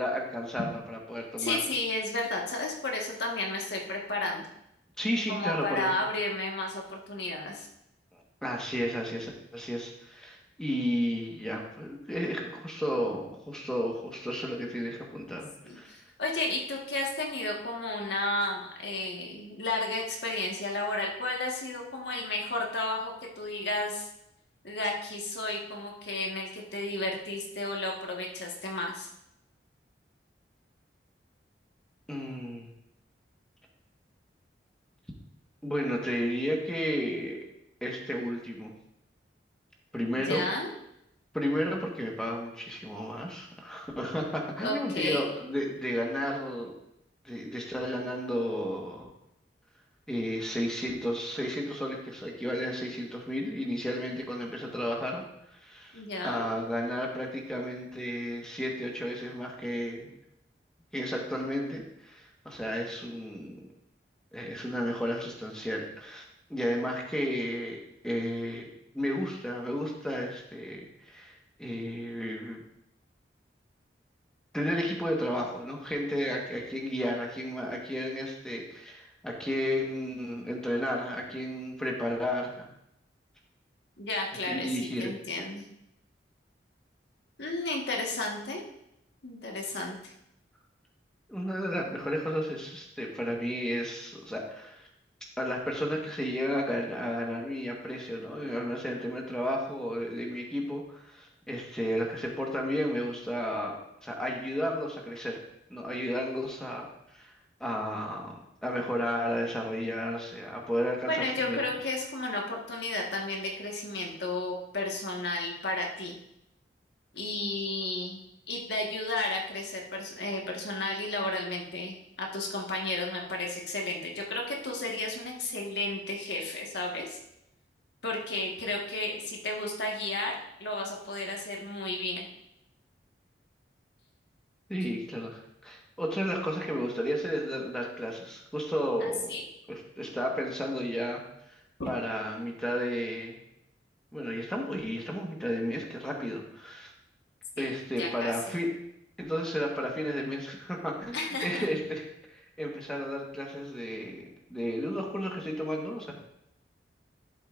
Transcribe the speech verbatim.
alcanzarla para poder Sí, tomarla. sí, es verdad, ¿sabes? Por eso también me estoy preparando, Sí, sí, como claro, por... para abrirme más oportunidades. Así es, así es, así es. Y ya, eh, justo, justo, justo eso es lo que tienes que apuntar. Sí. Oye, ¿y tú que has tenido como una eh, larga experiencia laboral? ¿Cuál ha sido como el mejor trabajo que tú digas, de aquí soy como que en el que te divertiste o lo aprovechaste más? Mm, bueno, te diría que este último. Primero, ¿Ya? primero porque me pagan muchísimo más. Ok. Digo, de, de ganar, de, de estar ganando eh, seiscientos seiscientos soles, que eso equivale a seiscientos mil inicialmente cuando empecé a trabajar, ¿Ya? a ganar prácticamente siete ocho veces más que, que es actualmente. O sea, es un, es una mejora sustancial. Y además que eh, me gusta, me gusta este, eh, tener equipo de trabajo, ¿no? Gente a, a quien guiar, a quien, ma- a quien, este, a quien entrenar, a quien preparar, Ya, a quien claro, sí te dirigir. entiendo. Mm, interesante, interesante. Una de las mejores cosas es, este, para mí es, o sea, a las personas que se llegan a ganar, a ganar mi aprecio, ¿no? Al menos en el tema del trabajo o de, de mi equipo, este, los que se portan bien, me gusta, o sea, ayudarlos a crecer, ¿no? Ayudarlos a, a, a mejorar, a desarrollarse, a poder Bueno, alcanzar sus yo creo que metas. es como una oportunidad también de crecimiento personal para ti y, y de ayudar a crecer pers- eh, personal y laboralmente a tus compañeros me parece excelente. Yo creo que tú serías un excelente jefe, ¿sabes? Porque creo que si te gusta guiar, lo vas a poder hacer muy bien. Sí, claro. Otra de las cosas que me gustaría hacer es dar, dar clases. Justo Así. pues, estaba pensando ya para mitad de... Bueno, ya estamos, y estamos mitad de mes, qué rápido. Sí, Este, ya para casi. fin... Entonces será para fines de mes. Este, empezar a dar clases de, de, de unos cursos que estoy tomando, o sea,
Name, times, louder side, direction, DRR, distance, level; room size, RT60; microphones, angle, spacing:
voice 1, 0.0-1.6 5.0-5.9 8.4-15.5 15.7-16.0 32.1-32.7 35.6-37.4 37.8-38.7 39.9-40.4 41.3-46.7 47.2-49.1 50.1-55.2 55.5-55.9 56.2-60.1 60.9-63.6 64.3-66.2 66.5-68.7 68.9-71.3 71.6-72.6 74.5-82.7 84.4-85.1 91.3-94.9 95.4-105.4 105.7-106.9 107.1-107.3 107.6-108.3 108.6-111.6 134.7-139.3 139.7-141.2 141.9-143.4 144.1-146.9 147.6-148.7 149.2-152.0 152.6-154.2 154.5-156.1, equal, 5° left, -1 dB, 1.4 m, -33 dB
voice 2, 1.4-4.5 5.3-7.7 15.6-15.8 16.2-24.1 24.6-29.1 40.1-40.7 44.6-45.3 55.9-56.5 84.0-84.7 85.0-85.7 87.4-88.6 89.2-90.1 111.1-116.1 117.1-118.2 118.5-127.2 128.0-132.2 139.0-139.4 141.8-141.9 147.6-147.7 148.0-148.5 151.1-151.6, left 2 dB, 75° left, 0 dB, 1.6 m, -33 dB
11.5 x 7.8 x 2.6 m, 0.80 s
head